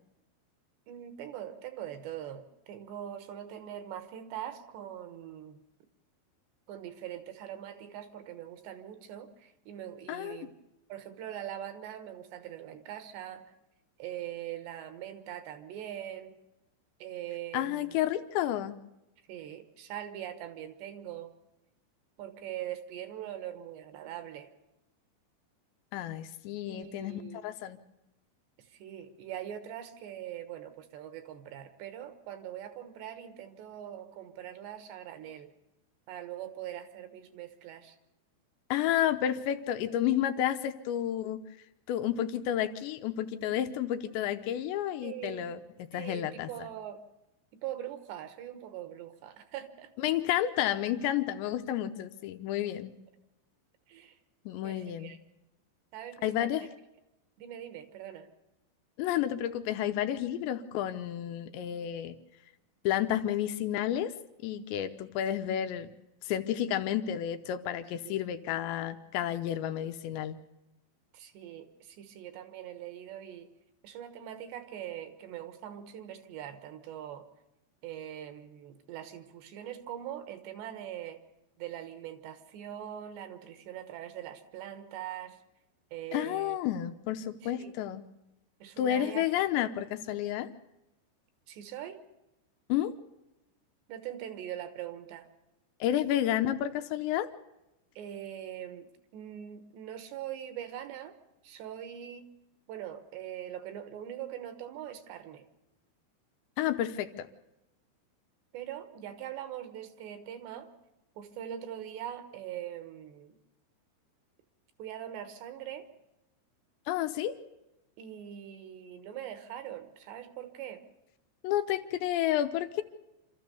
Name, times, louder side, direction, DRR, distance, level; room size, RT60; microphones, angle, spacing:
voice 1, 0.9-5.6 6.7-10.5 10.9-13.4 14.0-16.4 17.0-18.0 19.3-21.3 22.2-24.5 26.7-27.4 28.6-35.5 36.1-38.0 45.0-45.5 45.9-47.0 47.5-49.9 53.9-54.2 54.6-55.2 55.9-56.7 57.4-58.3 68.0-68.4 71.1-73.5 73.8-77.3 77.8-81.2 81.6-85.4 85.9-86.6 87.4-87.7 88.6-89.3 89.5-89.7 91.5-92.0 93.9-95.3 98.0-101.1 101.4-102.3 102.7-105.4 108.5-110.7 111.2-113.4 114.8-115.9 118.0-120.8, right 11 dB, 70° right, 10 dB, 3.3 m, -42 dB
voice 2, 10.1-10.4 17.5-18.7 25.9-27.8 38.7-41.4 41.9-45.6 45.9-46.7 50.0-52.9 54.5-55.1 56.2-56.6 59.0-62.2 62.8-64.1 64.4-65.9 66.3-70.4 86.1-88.0 88.8-90.5 92.7-92.9 95.8-97.3 106.6-107.3 116.9-117.4 121.4-122.8, left 11 dB, 80° left, 8 dB, 2.9 m, -31 dB
27.0 x 13.5 x 6.9 m, 0.95 s
omnidirectional pair, 5.4 m